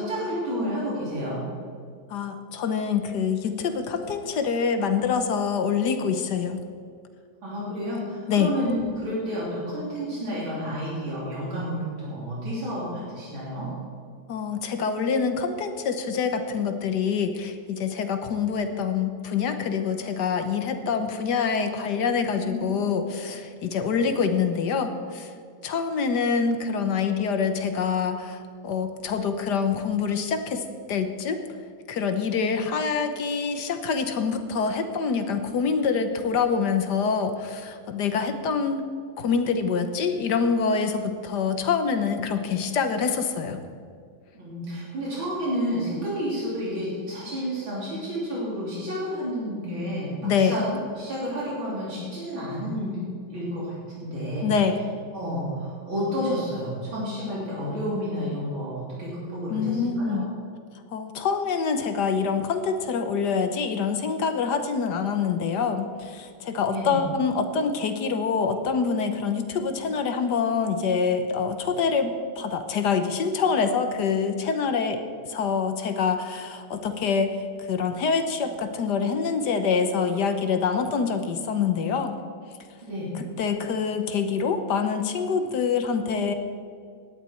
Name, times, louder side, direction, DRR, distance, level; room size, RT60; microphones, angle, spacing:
voice 1, 0.0-1.4 7.4-13.7 22.4-22.7 44.3-50.7 51.0-53.1 53.3-54.5 55.1-60.2 66.6-67.0 82.8-83.1, equal, 85° right, -7 dB, 4.1 m, -30 dB
voice 2, 2.1-6.6 8.3-8.5 14.3-25.3 25.6-31.4 31.9-38.9 39.2-43.6 50.2-50.6 54.4-54.8 59.5-60.3 60.9-82.2 83.1-86.3, left 5 dB, 65° left, 8 dB, 1.4 m, -26 dB
17.5 x 10.5 x 4.4 m, 2.2 s
omnidirectional pair, 2.1 m